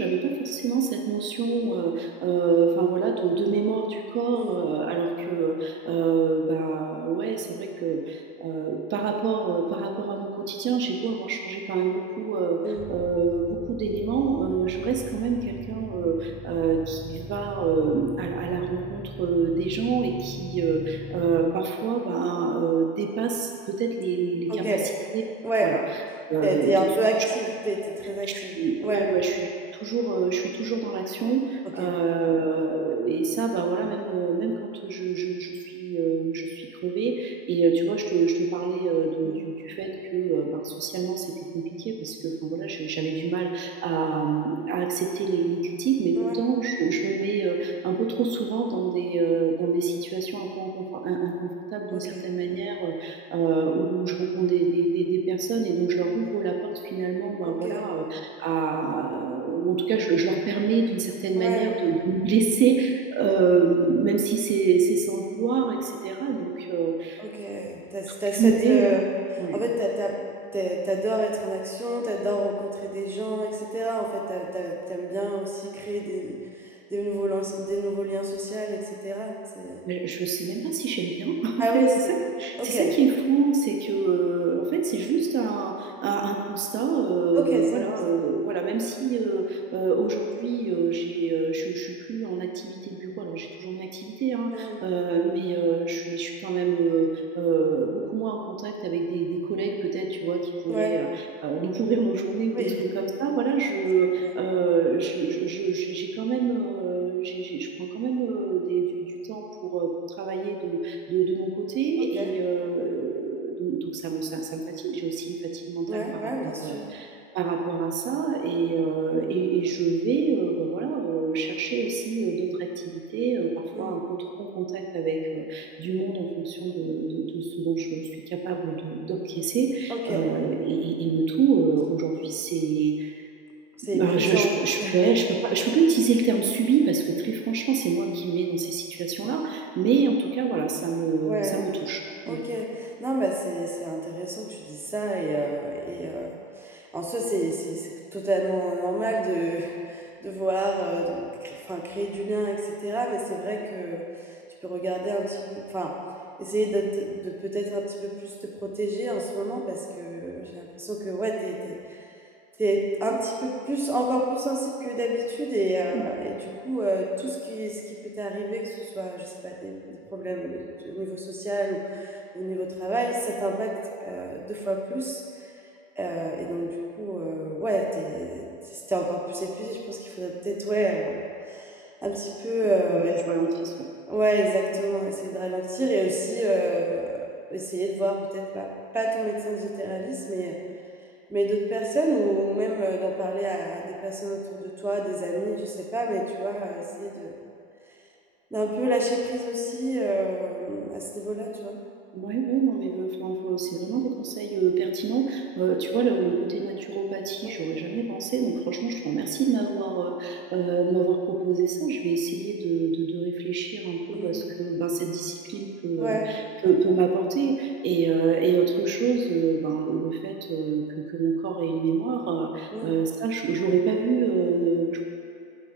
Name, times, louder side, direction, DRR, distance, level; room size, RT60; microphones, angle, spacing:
voice 1, 0.0-12.6 12.9-24.8 25.1-25.2 25.6-25.8 26.3-26.9 28.3-29.5 29.8-67.2 68.3-69.0 69.4-69.6 79.8-81.8 82.4-133.2 133.9-142.4 165.9-166.1 182.9-183.0 183.3-183.9 202.1-225.0, right 5 dB, 35° right, 3 dB, 1.0 m, -26 dB
sound 1, 12.8-21.5, left 2 dB, 10° left, 0.3 m, -40 dB
voice 2, 24.5-24.8 25.4-25.7 26.4-29.1 31.8-31.9 39.2-39.4 46.1-46.4 51.9-52.2 57.4-57.8 61.4-61.7 67.2-69.0 69.4-70.2 70.5-79.8 81.6-82.1 82.6-82.9 87.3-88.0 94.5-94.8 100.7-101.0 102.5-102.7 104.2-104.3 112.0-112.3 115.9-116.9 123.7-124.0 129.9-130.2 133.8-134.5 134.8-135.0 141.2-141.6 142.3-154.4 154.6-155.9 156.4-162.0 162.6-173.7 174.0-175.5 176.0-178.4 178.7-181.2 181.4-183.2 184.1-190.6 191.3-197.3 198.5-201.8 207.4-207.6 214.1-214.5 216.0-216.3 222.7-222.9, right 1 dB, 5° right, -1 dB, 1.2 m, -28 dB
10.5 x 3.9 x 5.1 m, 2.6 s
hypercardioid pair, 110°, 30 cm